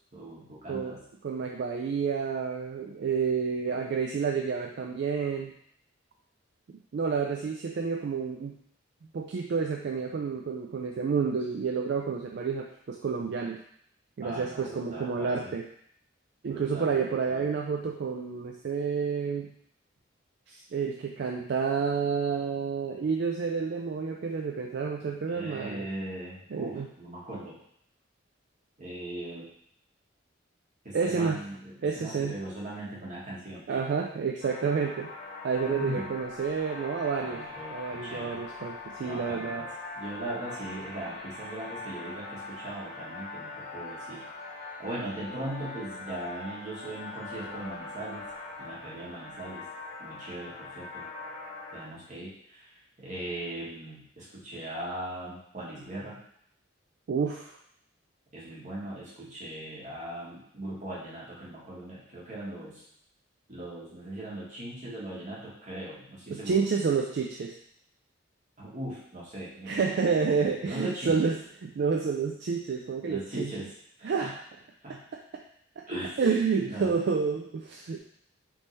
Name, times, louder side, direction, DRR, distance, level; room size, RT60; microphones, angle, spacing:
voice 1, 0.1-1.0 14.2-15.5 16.5-17.4 25.3-27.6 28.8-29.5 30.8-33.8 35.7-36.2 37.2-38.4 39.0-39.7 39.9-44.2 44.5-48.3 48.6-49.7 50.0-51.1 51.7-56.2 58.3-62.8 63.5-66.6 68.6-71.4 73.0-73.7 74.0-74.3 74.8-75.0 75.9-76.2 76.6-76.9, right 1 dB, 40° right, -6 dB, 1.5 m, -39 dB
voice 2, 1.2-5.5 6.7-8.6 9.1-13.6 14.2-15.7 16.4-19.5 20.5-25.9 26.5-26.9 30.9-31.4 31.8-32.4 33.7-35.1 35.4-37.4 37.7-39.6 57.1-57.5 66.3-67.6 69.6-73.5 74.0-74.3 75.8-75.9 76.2-78.0, right 5 dB, 60° right, 1 dB, 0.3 m, -29 dB
sound 1, 34.4-51.8, left 2 dB, 40° left, 0.9 m, -42 dB
3.5 x 3.2 x 4.1 m, 0.67 s
head